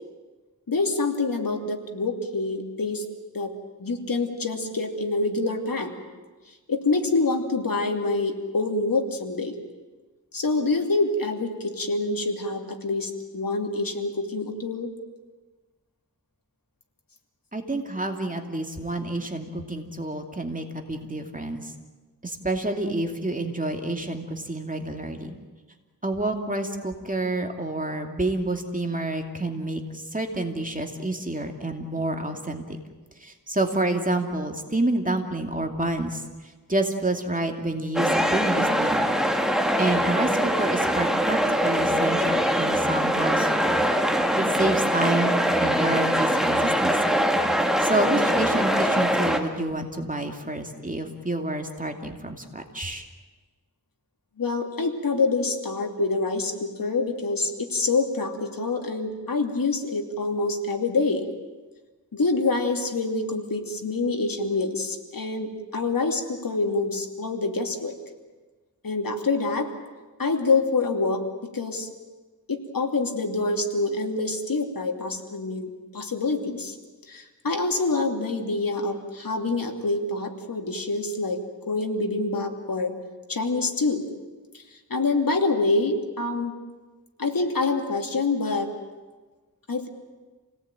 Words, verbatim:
There's something about that wokey taste that you can't just get in a regular pan. It makes me want to buy my own wok someday. So, do you think every kitchen should have at least one Asian cooking tool? I think having at least one Asian cooking tool can make a big difference, especially if you enjoy Asian cuisine regularly. A wok rice cooker or bamboo steamer can make certain dishes easier and more authentic. So, for example, steaming dumpling or buns just feels right when you use a bamboo steamer. And a rice cooker is perfect for essential and simple. It saves time and guarantees consistency. So, which Asian kitchen tool would you want to buy first if you were starting from scratch? Well, I'd probably start with a rice cooker because it's so practical and I'd use it almost every day. Good rice really completes many Asian meals, and our rice cooker removes all the guesswork. And after that, I'd go for a walk because it opens the doors to endless stir fry poss- I mean, possibilities. I also love the idea of having a clay pot for dishes like Korean bibimbap or Chinese stew. And then, by the way, um, I think I have a question, but I th-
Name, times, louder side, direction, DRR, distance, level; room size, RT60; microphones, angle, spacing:
voice 1, 0.7-3.0 3.3-3.5 3.8-5.9 6.7-9.5 10.3-14.9 54.4-61.3 62.1-67.9 68.8-69.7 70.2-71.9 72.5-76.8 77.1-81.4 81.7-82.9 83.3-84.0 84.5-84.6 84.9-86.5 87.2-88.7 89.7-89.9, left 3 dB, 75° left, 3 dB, 2.8 m, -26 dB
voice 2, 17.5-21.7 22.2-25.3 26.0-32.8 33.2-39.2 39.8-43.8 44.4-47.2 47.8-53.1, right 2 dB, 25° right, 4 dB, 2.6 m, -28 dB
sound 1, 38.0-49.4, equal, ahead, 2.2 m, -23 dB
28.0 x 18.0 x 9.1 m, 1.3 s
wide cardioid pair, 80°, 34 cm